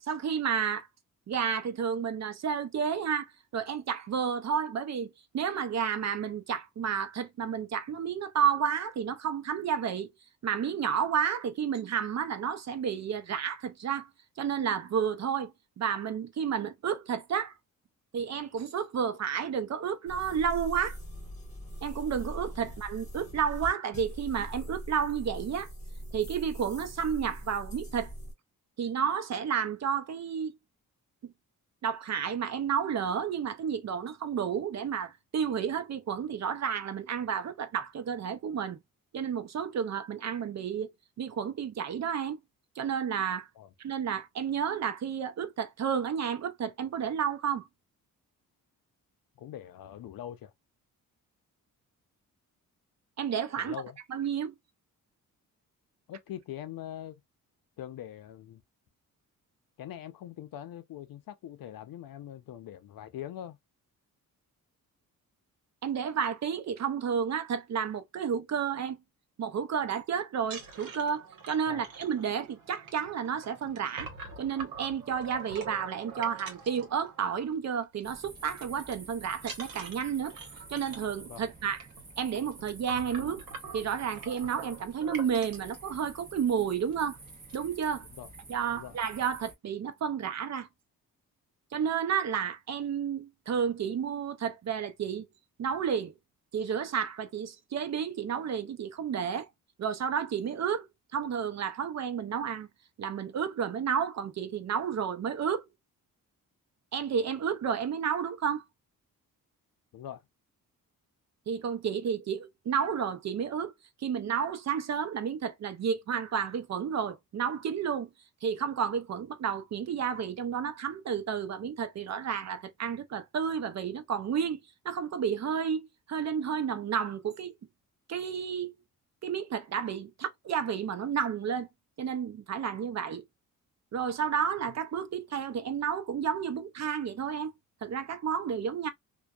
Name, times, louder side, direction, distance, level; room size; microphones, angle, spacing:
voice 1, 0.0-0.9 1.3-3.3 3.5-10.1 10.4-14.1 14.4-15.5 15.8-17.5 18.1-21.0 21.8-25.7 26.1-28.1 28.8-30.5 31.8-38.8 39.1-40.9 41.2-42.4 42.8-43.5 43.8-47.7 53.2-53.8 54.1-54.5 65.8-69.0 69.4-74.1 74.4-80.3 80.7-81.8 82.2-83.4 83.7-87.2 87.5-88.1 88.5-90.7 91.7-95.3 95.6-96.1 96.5-99.5 99.8-100.9 101.1-102.7 103.0-105.7 106.9-108.6 111.5-113.7 114.0-118.1 118.4-124.6 124.8-127.5 128.1-128.7 129.2-131.7 132.0-133.2 133.9-137.5 137.8-138.9, right 7 dB, 50° right, 0.6 m, -31 dB
sound 1, 20.1-28.3, right 1 dB, 20° left, 1.1 m, -41 dB
voice 2, 49.4-50.5 53.6-54.0 56.1-57.2 57.8-58.6 59.8-63.6 71.7-71.8 81.3-81.4 88.2-88.3 88.7-89.0 109.9-110.2, left 11 dB, 70° left, 0.6 m, -42 dB
sound 2, 70.4-77.5 77.8-78.1 78.4-78.9 79.4-85.8 86.4-86.5 86.9-87.0 87.3-87.8, right 5 dB, 70° right, 1.1 m, -45 dB
sound 3, 78.0-89.5, right 3 dB, 25° right, 0.9 m, -50 dB
2.6 x 2.2 x 2.2 m
cardioid pair, 85°, 36 cm